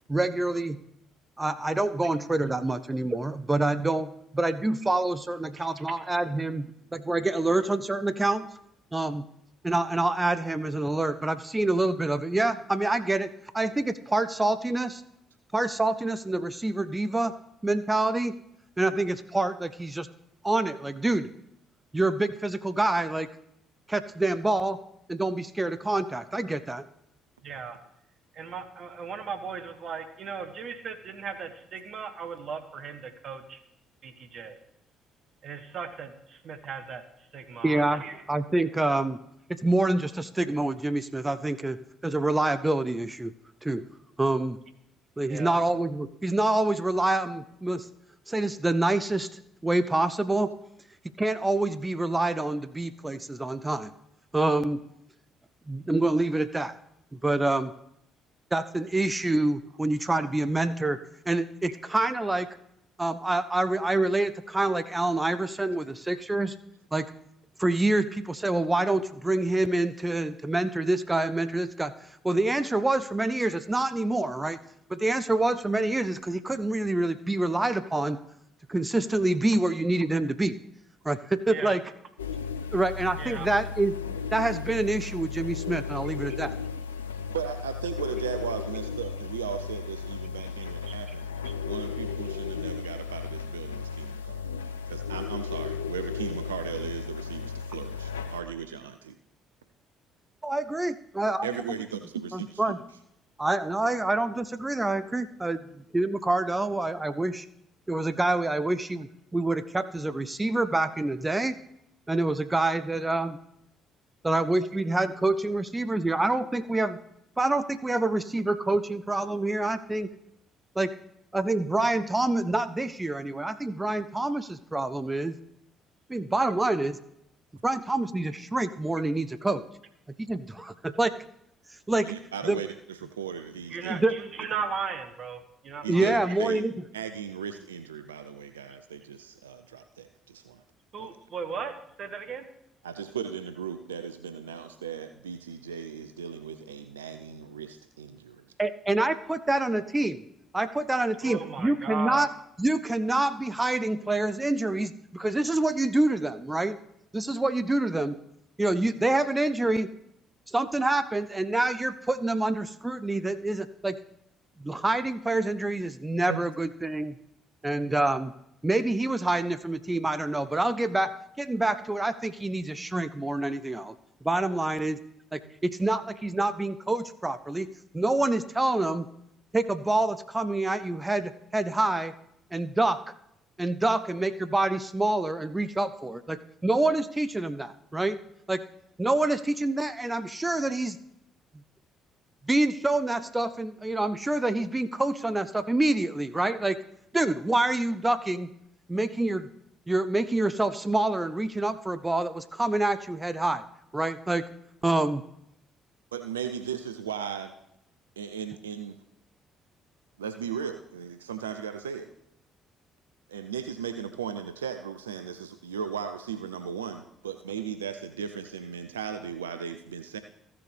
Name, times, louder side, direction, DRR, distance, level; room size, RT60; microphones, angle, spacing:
voice 1, 0.1-0.8 1.4-6.7 6.9-8.5 8.9-9.3 9.6-15.0 15.5-17.4 17.6-18.4 18.8-20.1 20.4-21.3 21.9-23.3 23.9-24.8 25.1-26.9 37.6-38.0 38.3-39.2 39.5-41.8 42.0-43.3 43.6-43.8 44.2-44.6 45.2-47.9 48.3-49.3 49.6-50.6 51.2-53.9 54.3-54.8 55.7-56.7 57.2-57.7 58.5-61.0 61.3-62.5 63.0-66.5 66.9-67.1 67.6-71.9 72.2-74.6 74.9-78.2 78.7-80.6 81.0-81.8 82.7-84.0 84.3-86.5 100.4-101.5 102.3-102.8 103.4-107.5 107.9-111.5 112.1-113.4 114.2-117.0 117.4-120.1 120.8-120.9 121.3-125.4 126.1-127.0 127.6-129.6 130.2-131.1 131.9-132.1 132.5-132.6 133.9-134.2 135.9-136.7 148.6-150.2 150.5-152.3 152.6-156.8 157.1-158.2 158.6-159.9 160.5-164.0 164.6-167.1 167.6-168.3 168.6-171.1 171.4-173.9 174.2-175.0 175.3-177.7 177.9-179.1 179.5-182.1 182.5-183.0 183.6-188.2 188.5-188.6 189.0-191.0 192.5-196.8 197.1-198.5 198.9-199.5 199.9-203.6 203.9-204.5 204.8-205.2, right 2 dB, 15° right, 12 dB, 0.6 m, -27 dB
voice 2, 27.4-27.8 28.3-33.6 34.0-34.6 35.4-37.1 37.3-38.2 45.3-45.6 81.5-81.8 83.2-83.5 91.4-91.5 133.7-136.4 140.9-142.5 151.2-152.3, right 6 dB, 55° right, 9 dB, 1.2 m, -37 dB
sound 1, 82.2-98.4, left 6 dB, 90° left, 0.4 m, -35 dB
voice 3, 87.3-91.3 91.6-94.5 94.9-99.2 101.4-102.6 132.0-134.0 135.8-136.7 136.9-140.6 141.0-141.1 142.8-148.5 166.1-166.4 175.4-175.5 206.1-207.5 208.2-209.0 210.2-212.1 213.3-220.2, right 8 dB, 85° right, 9 dB, 0.3 m, -36 dB
15.0 x 6.8 x 3.3 m, 0.78 s
hypercardioid pair, 50°, 0 cm